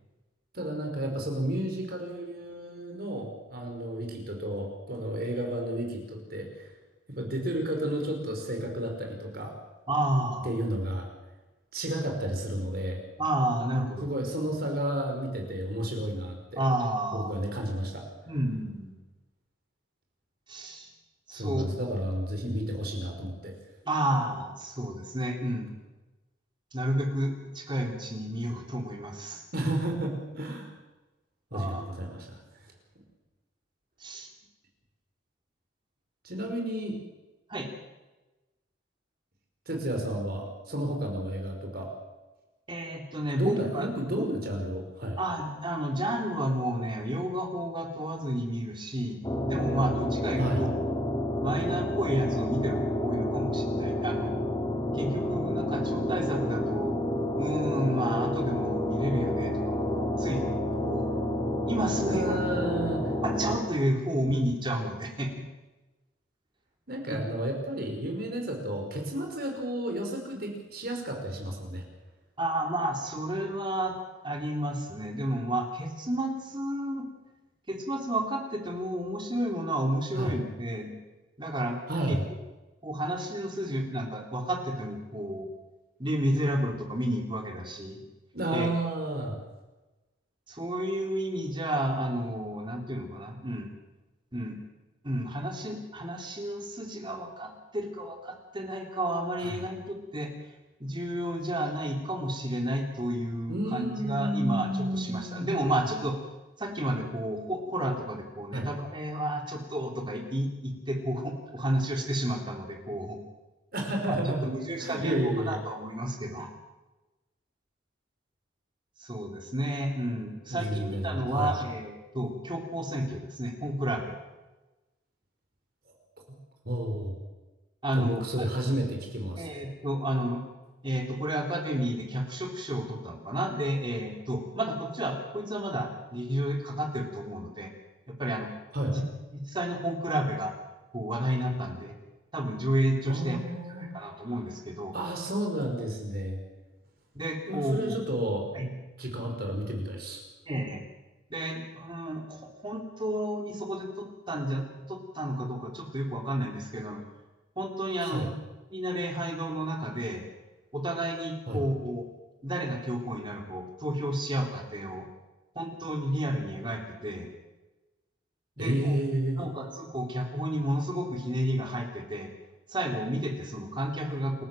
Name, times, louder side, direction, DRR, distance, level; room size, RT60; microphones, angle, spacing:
voice 1, 0.5-6.7 7.2-9.6 10.4-11.1 11.7-13.0 14.0-16.6 17.1-18.0 21.3-23.5 29.5-30.7 31.5-32.4 36.2-37.0 39.7-41.9 43.3-45.2 50.4-50.6 62.1-63.1 66.9-71.8 80.1-80.3 81.9-82.2 88.3-89.4 99.4-99.6 103.5-105.8 108.5-108.7 113.7-115.6 120.5-121.5 125.9-126.0 126.3-126.4 126.7-127.2 127.9-129.5 138.7-139.0 143.1-143.9 144.9-146.4 147.5-148.7 149.0-150.2 158.0-158.3 161.5-161.6 168.6-169.4, right 1 dB, 50° right, 2 dB, 5.5 m, -32 dB
voice 2, 9.9-10.5 13.2-14.0 16.6-17.3 18.3-18.9 20.5-20.9 21.3-21.7 22.4-22.6 23.9-25.7 26.7-29.4 31.5-31.8 34.0-34.3 37.5-37.7 42.7-44.3 45.2-50.7 51.4-54.5 54.9-57.0 57.4-60.4 60.8-61.2 61.7-62.4 63.2-65.3 67.1-67.2 72.4-74.0 74.2-77.1 77.7-81.0 81.4-81.8 82.1-82.2 82.8-85.5 86.0-88.0 88.5-88.7 90.5-93.7 94.3-94.6 95.0-100.3 100.8-106.2 106.6-113.2 114.4-116.5 119.0-124.2 127.8-128.5 129.4-130.4 130.8-137.7 138.1-138.5 138.9-139.0 139.3-140.5 140.9-141.9 142.3-143.4 143.8-144.9 147.1-148.0 148.5-148.6 150.5-150.8 151.3-157.0 157.6-158.3 158.7-160.2 160.7-162.1 162.4-165.1 165.6-167.3 168.6-168.9 169.4-172.3 172.7-174.4, right 1 dB, 25° right, 3 dB, 3.4 m, -31 dB
sound 1, 49.2-63.6, left 1 dB, 20° left, 3.2 m, -29 dB
29.0 x 13.5 x 7.8 m, 1.1 s
head